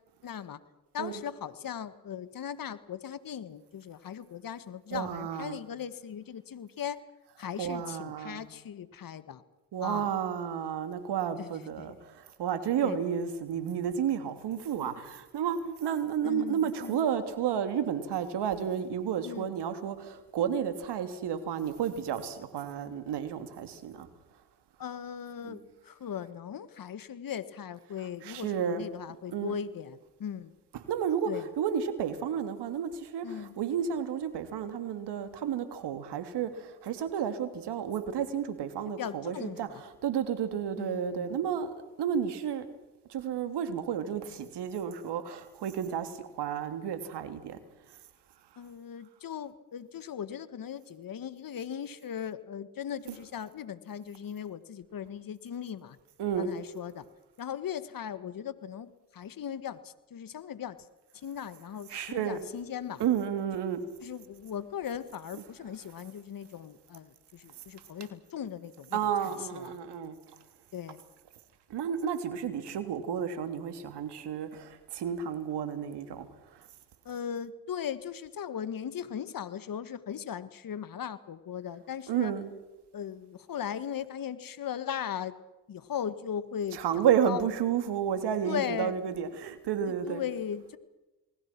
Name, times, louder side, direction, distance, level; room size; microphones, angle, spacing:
voice 1, 0.2-0.6 0.9-7.0 7.4-9.4 9.8-10.1 11.4-12.0 12.8-13.0 16.2-17.0 19.2-19.5 24.8-30.5 31.3-31.5 33.2-33.6 38.9-39.8 40.8-41.4 48.6-56.0 56.4-57.1 57.4-60.9 61.1-63.0 64.0-69.7 70.7-71.0 77.1-82.3 82.9-85.3 85.7-86.8 87.3-87.5 88.4-88.9 90.1-90.8, left 8 dB, 50° left, 1.8 m, -38 dB
voice 2, 4.9-5.6 7.6-8.4 9.7-24.1 25.4-25.6 28.2-28.9 29.3-29.6 30.7-31.3 31.6-42.7 43.1-47.6 56.2-56.5 61.9-62.4 63.0-63.8 68.9-70.2 71.7-76.7 82.1-82.5 86.7-90.2, right 8 dB, 70° right, 3.1 m, -32 dB
29.5 x 20.5 x 6.1 m
supercardioid pair, 60°, 42 cm